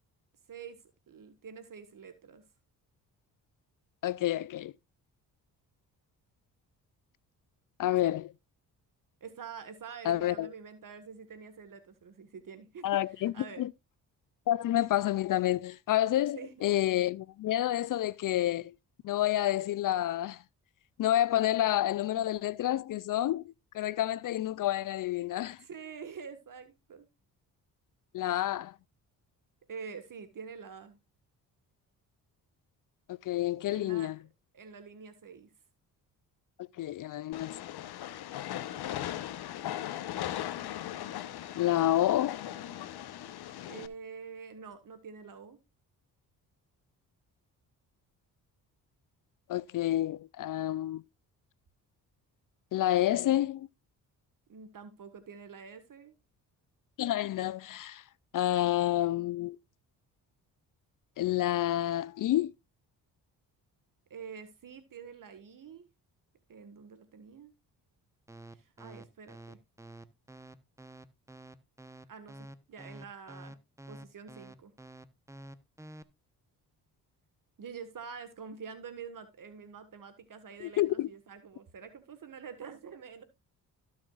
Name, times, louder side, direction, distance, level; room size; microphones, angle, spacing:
voice 1, 0.5-2.4 8.0-8.1 9.2-13.6 16.3-16.6 25.6-27.1 29.7-31.0 33.7-34.1 34.5-35.5 43.7-45.6 54.5-56.2 64.1-65.8 66.5-67.5 68.5-69.6 72.1-73.5 73.9-74.7 77.6-83.2, right 6 dB, 55° right, 1.7 m, -46 dB
voice 2, 4.0-4.7 7.8-8.3 10.0-10.5 12.8-13.7 14.5-18.7 19.0-20.4 21.0-25.6 28.1-28.7 33.1-34.2 36.6-37.7 41.6-42.4 49.5-51.0 52.7-53.7 57.0-58.0 58.3-59.6 61.2-62.5 80.6-81.1, left 13 dB, 55° left, 0.4 m, -29 dB
Train, 37.3-43.9, left 12 dB, 75° left, 1.0 m, -38 dB
sound 1, 68.3-76.0, right 1 dB, 5° right, 1.0 m, -48 dB
16.5 x 6.4 x 2.4 m
supercardioid pair, 65°, 39 cm